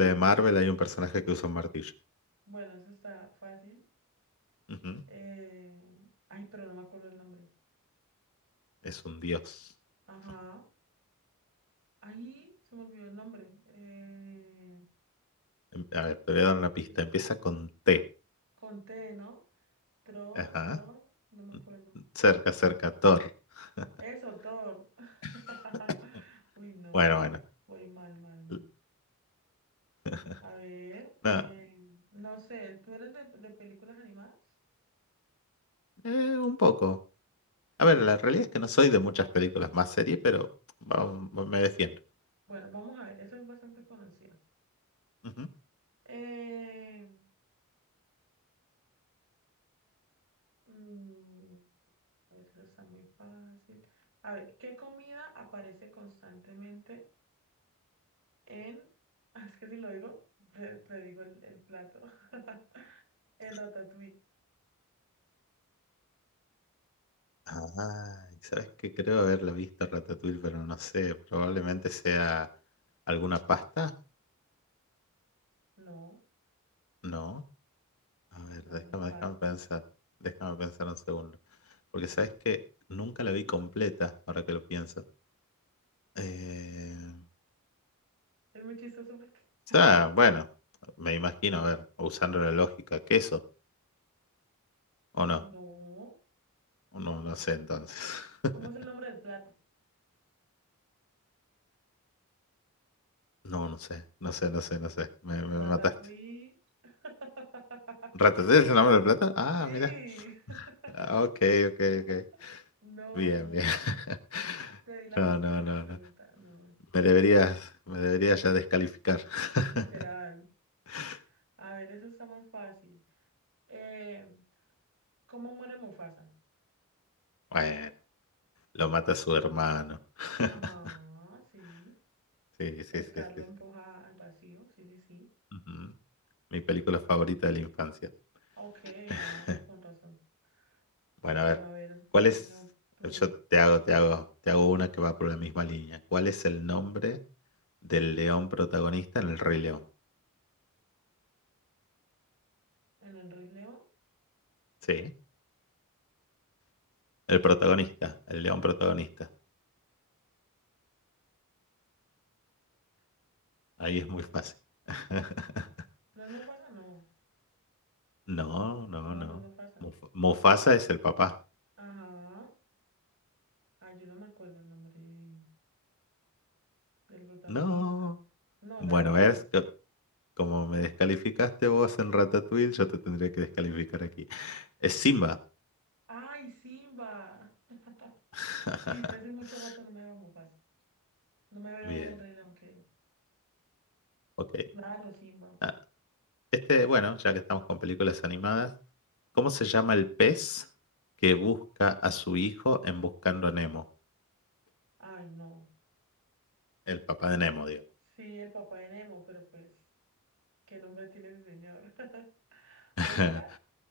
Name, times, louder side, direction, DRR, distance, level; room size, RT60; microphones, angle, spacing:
voice 1, 0.0-1.9 4.7-5.0 8.8-9.7 15.7-18.0 20.4-20.8 22.2-23.3 23.6-23.9 25.2-25.3 26.9-27.4 28.5-28.6 30.0-30.4 31.2-31.4 36.0-37.0 37.8-40.5 40.9-41.9 45.2-45.5 67.5-68.2 68.5-68.7 69.0-69.7 69.9-72.5 73.1-73.9 77.0-77.4 78.3-79.8 80.2-81.3 81.9-82.6 82.9-84.9 86.2-87.2 89.7-90.4 91.0-93.4 95.1-95.4 96.9-98.5 103.4-105.9 108.2-109.9 111.0-112.2 113.1-114.8 115.2-116.0 116.9-119.9 120.9-121.2 127.5-127.9 128.7-130.9 132.6-133.0 135.7-135.9 136.5-137.9 139.1-139.6 141.2-141.6 142.1-142.4 143.2-147.2 147.9-149.8 154.9-155.1 157.3-159.3 163.8-164.5 164.9-165.7 168.3-169.4 169.8-171.3 177.5-178.1 178.8-179.6 180.4-185.4 188.4-188.9 191.9-192.1 194.5-194.6 195.6-195.7 196.5-198.7 199.4-200.6 201.2-203.8 206.9-207.8 213.0-213.4, left 3 dB, 75° left, 10 dB, 1.3 m, -28 dB
voice 2, 2.5-3.8 5.1-7.5 10.1-10.6 12.0-14.9 18.6-19.4 20.1-21.0 21.3-22.0 24.0-27.3 27.7-28.7 30.4-34.4 42.5-44.4 46.1-47.3 50.7-51.7 52.3-57.0 58.5-58.9 59.3-63.0 63.4-64.2 75.8-76.2 78.6-79.5 88.5-89.4 95.4-96.2 98.5-99.5 105.5-106.6 106.8-108.1 109.4-111.2 111.9-112.0 112.8-114.0 114.9-116.7 119.7-120.5 121.0-123.0 123.7-124.4 125.3-126.3 130.5-132.0 132.9-135.3 138.6-140.2 140.6-140.7 141.3-142.7 143.0-143.3 153.0-153.9 163.9-164.4 166.2-167.1 169.0-169.9 171.8-172.5 173.8-175.5 177.1-178.2 178.6-179.4 186.1-188.1 188.9-190.5 191.5-192.8 194.7-195.6 205.0-205.7 208.1-209.7 210.7-213.5, right 3 dB, 60° right, 0 dB, 5.3 m, -46 dB
19.5 x 8.2 x 3.7 m, 0.32 s
head